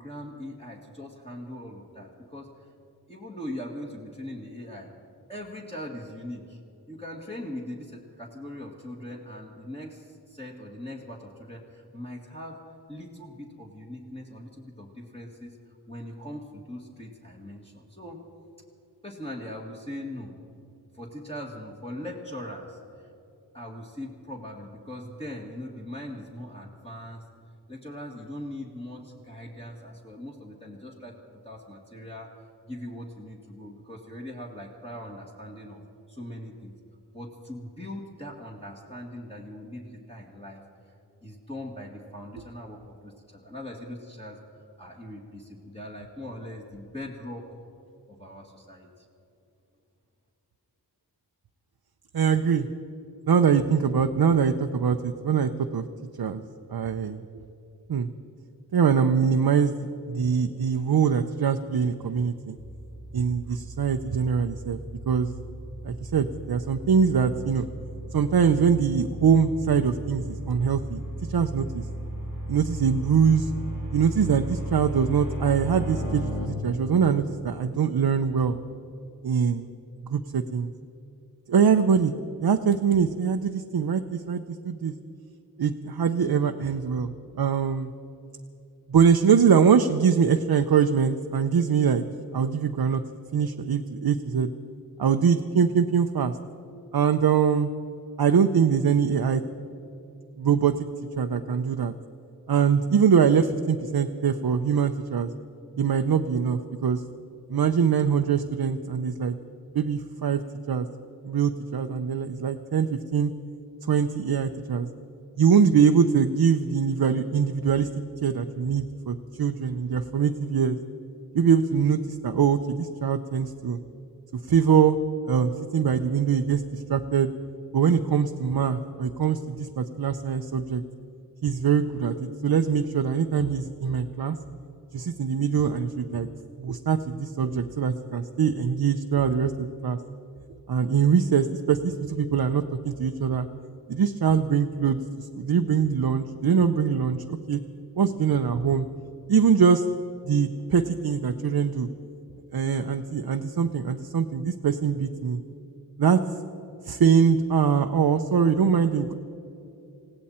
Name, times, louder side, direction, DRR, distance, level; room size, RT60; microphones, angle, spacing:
voice 1, 0.0-2.7 3.1-4.9 5.3-6.6 6.9-12.6 12.9-15.6 15.9-18.2 19.0-20.4 20.9-23.1 23.5-27.2 27.7-31.1 31.4-32.3 32.6-35.8 36.1-36.7 37.1-40.6 41.2-47.4 48.1-49.1, left 1 dB, 15° left, -2 dB, 2.1 m, -40 dB
voice 2, 52.1-52.7 53.3-55.9 56.2-56.4 56.7-57.2 57.9-58.1 58.7-62.6 63.1-64.8 65.1-65.3 65.8-67.7 68.1-71.0 71.3-71.8 72.5-73.5 73.9-78.6 79.2-79.7 80.0-80.7 81.5-82.1 82.4-84.9 85.6-87.9 88.9-92.1 92.3-93.0 93.3-94.5 95.0-96.4 96.9-97.7 98.2-99.4 100.4-100.8 101.2-101.9 102.5-105.3 105.8-107.0 107.5-109.3 109.7-110.4 110.7-110.9 111.2-113.3 113.9-114.9 115.4-117.9 118.2-120.8 121.3-123.8 124.4-125.0 125.3-127.3 127.7-130.8 131.4-134.4 134.9-136.3 136.6-140.0 140.7-143.5 143.9-147.6 147.9-148.9 149.3-149.8 150.2-151.9 152.5-155.4 156.0-156.2 156.9-159.1, right 7 dB, 65° right, 6 dB, 0.7 m, -23 dB
cymbal-reverse, 62.6-76.5, right 1 dB, 50° left, 2.8 m, -35 dB
19.5 x 16.5 x 4.3 m, 2.7 s
cardioid pair, 45°, 39 cm